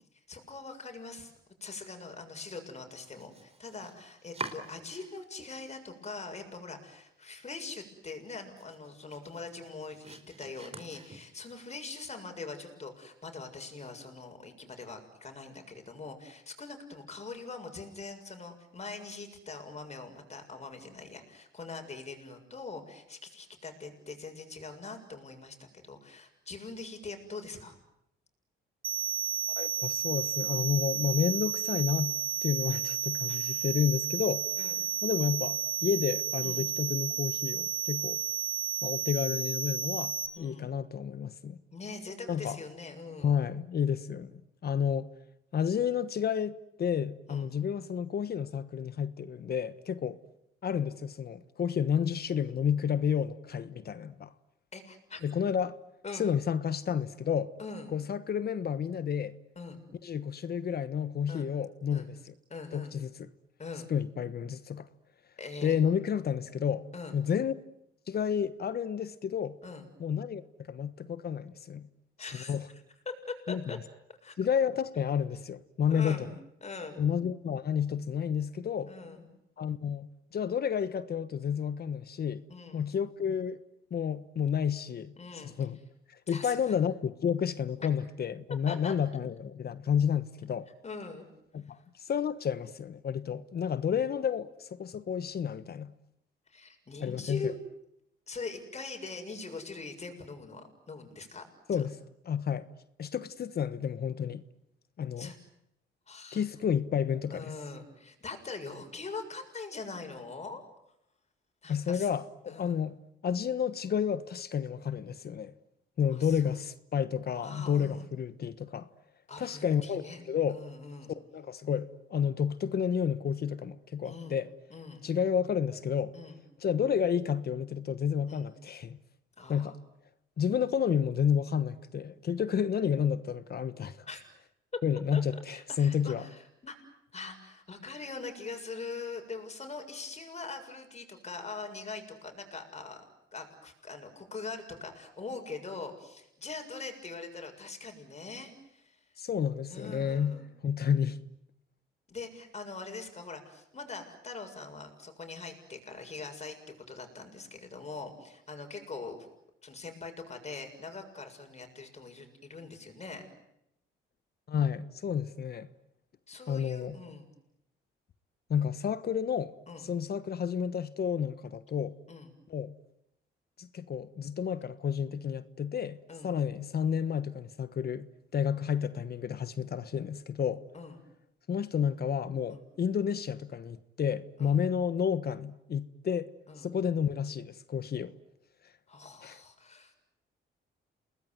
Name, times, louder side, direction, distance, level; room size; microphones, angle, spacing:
voice 1, 0.3-1.3 1.6-27.8 33.3-33.7 34.6-35.1 36.4-36.7 40.3-40.7 41.7-43.4 47.3-47.5 54.7-55.2 56.0-56.3 57.6-57.9 59.6-59.8 61.3-61.5 61.9-62.1 62.5-63.0 63.6-63.9 65.4-65.8 66.9-67.1 69.6-69.9 72.2-72.6 73.3-73.8 74.2-74.3 75.9-76.3 76.6-77.0 78.9-79.3 82.5-82.9 85.2-85.5 86.3-86.8 88.7-89.0 90.8-91.2 96.5-97.6 98.3-101.4 101.7-101.8 105.2-105.4 106.1-106.4 107.3-110.6 111.6-112.1 112.5-112.8 116.1-116.4 117.4-118.1 119.3-120.2 120.5-121.1 124.0-124.4 124.7-125.1 126.1-126.4 128.3-128.5 129.4-129.7 134.1-134.2 135.1-135.2 135.5-136.8 137.1-143.0 143.3-149.0 149.7-150.5 152.1-156.6 156.9-159.3 159.6-163.2 166.3-167.3 169.7-169.9 172.1-172.3 176.1-176.3 180.7-181.0 182.5-182.6 184.4-184.6 186.5-186.7 188.9-190.0, left 4 dB, 35° left, 7.1 m, -43 dB
Domestic sounds home sounds, 2.9-5.4 5.8-6.5 6.9-7.0 7.4-7.5 7.9-11.6, right 3 dB, 30° right, 4.3 m, -46 dB
sound 1, 28.8-40.3, right 9 dB, 50° right, 3.9 m, -32 dB
voice 2, 29.6-32.1 32.4-34.4 35.0-38.2 38.8-41.6 42.3-42.6 43.2-45.1 45.5-50.2 50.6-54.3 55.2-55.8 56.1-57.5 57.9-59.3 60.0-62.1 62.7-63.3 63.9-64.9 65.6-67.5 68.1-69.6 70.0-70.4 70.7-71.9 72.5-72.6 73.5-73.6 74.4-76.3 77.0-78.9 79.6-82.4 82.7-83.6 83.9-85.8 86.3-90.7 91.5-91.8 92.1-95.9 97.0-97.5 101.7-102.0 102.2-102.6 103.0-104.4 105.0-105.3 106.3-107.5 111.7-112.9 113.2-115.5 116.0-118.9 119.4-120.6 121.3-124.5 125.0-126.1 126.6-129.0 129.5-129.8 130.4-134.1 134.8-136.3 149.2-151.2 164.5-165.7 166.5-167.0 168.5-169.5 169.8-172.0 172.5-172.8 173.6-176.0 176.2-178.1 178.3-180.6 181.5-186.3 186.6-188.1 189.2-189.4, left 8 dB, 50° left, 1.3 m, -30 dB
29.5 x 20.5 x 9.6 m
cardioid pair, 90°, 20 cm